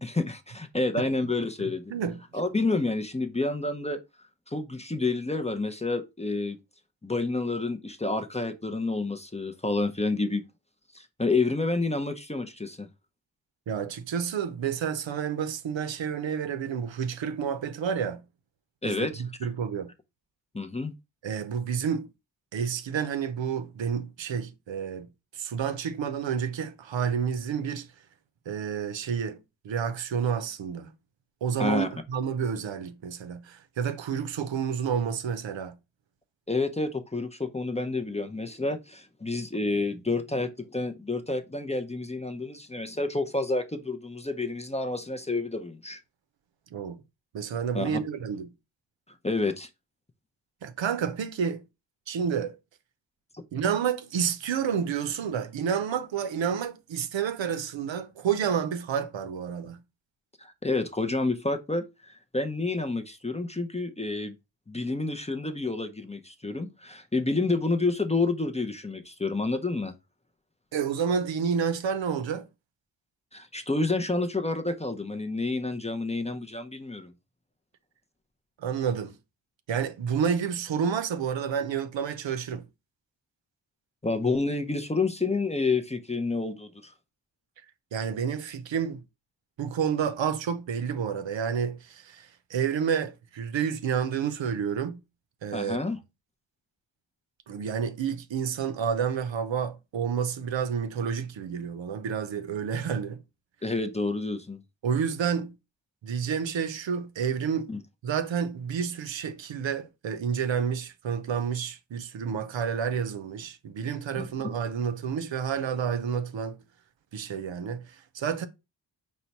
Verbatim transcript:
Evet, aynen böyle söyledi. Ama bilmiyorum yani şimdi bir yandan da çok güçlü deliller var. Mesela, eee, balinaların, işte, arka ayaklarının olması falan filan gibi. Yani evrime ben de inanmak istiyorum açıkçası. Ya açıkçası mesela sana en basitinden şey örneği verebilirim. Bu hıçkırık muhabbeti var ya. İşte Evet. hıçkırık oluyor. Hı hı. E, bu bizim eskiden hani bu den şey e, sudan çıkmadan önceki halimizin bir e, şeyi reaksiyonu aslında. O zamandan Ha. kalma bir özellik mesela. Ya da kuyruk sokumumuzun olması mesela. Evet, evet, o kuyruk sokumunu ben de biliyorum. Mesela biz, eee, dört ayaklıktan dört ayaktan geldiğimize inandığımız için de mesela çok fazla ayakta durduğumuzda belimizin ağrımasının sebebi de buymuş. O. Mesela ben de bunu yeni Aha. öğrendim. Evet. Ya kanka peki şimdi inanmak istiyorum diyorsun da inanmakla inanmak istemek arasında kocaman bir fark var bu arada. Evet, kocaman bir fark var. Ben niye inanmak istiyorum? Çünkü e, bilimin ışığında bir yola girmek istiyorum. E, bilim de bunu diyorsa doğrudur diye düşünmek istiyorum. Anladın mı? E o zaman dini inançlar ne olacak? İşte o yüzden şu anda çok arada kaldım. Hani neye inanacağımı, neye inanmayacağımı bilmiyorum. Anladım. Yani bununla ilgili bir sorun varsa bu arada ben yanıtlamaya çalışırım. Va- Bununla ilgili sorum senin e, fikrin ne olduğudur. Yani benim fikrim bu konuda az çok belli bu arada. Yani evrime yüzde yüz inandığımı söylüyorum. Ee, Aha. Yani ilk insan Adem ve Havva olması biraz mitolojik gibi geliyor bana. Biraz değil, öyle yani. Evet, doğru diyorsun. O yüzden diyeceğim şey şu. Evrim zaten bir sürü şekilde e, incelenmiş, kanıtlanmış, bir sürü makaleler yazılmış. Bilim tarafından aydınlatılmış ve hala da aydınlatılan bir şey yani. Zaten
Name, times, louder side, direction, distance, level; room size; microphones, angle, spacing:
voice 1, 0.0-1.8 2.3-4.0 4.5-6.6 7.0-10.4 10.9-12.9 18.8-19.2 20.5-20.9 31.6-31.9 36.5-46.0 47.7-48.0 49.2-49.7 53.3-53.4 60.4-64.3 64.7-69.9 73.3-77.1 84.0-86.9 95.5-96.0 103.6-104.6 107.7-107.8 114.2-114.3, left 3 dB, 15° left, 0.5 m, -29 dB
voice 2, 1.6-2.2 13.7-18.2 18.8-19.9 21.2-22.1 22.5-27.9 28.5-30.9 31.4-35.8 46.7-47.0 47.3-48.5 50.6-51.6 52.1-52.6 53.5-59.8 70.7-72.5 78.6-79.2 79.7-82.6 87.9-89.0 89.6-95.0 95.4-95.8 97.5-103.2 104.8-105.5 106.0-107.7 108.0-116.6 117.1-118.5, right 7 dB, 85° right, 0.6 m, -30 dB
4.4 x 2.1 x 4.0 m
cardioid pair, 50°, 44 cm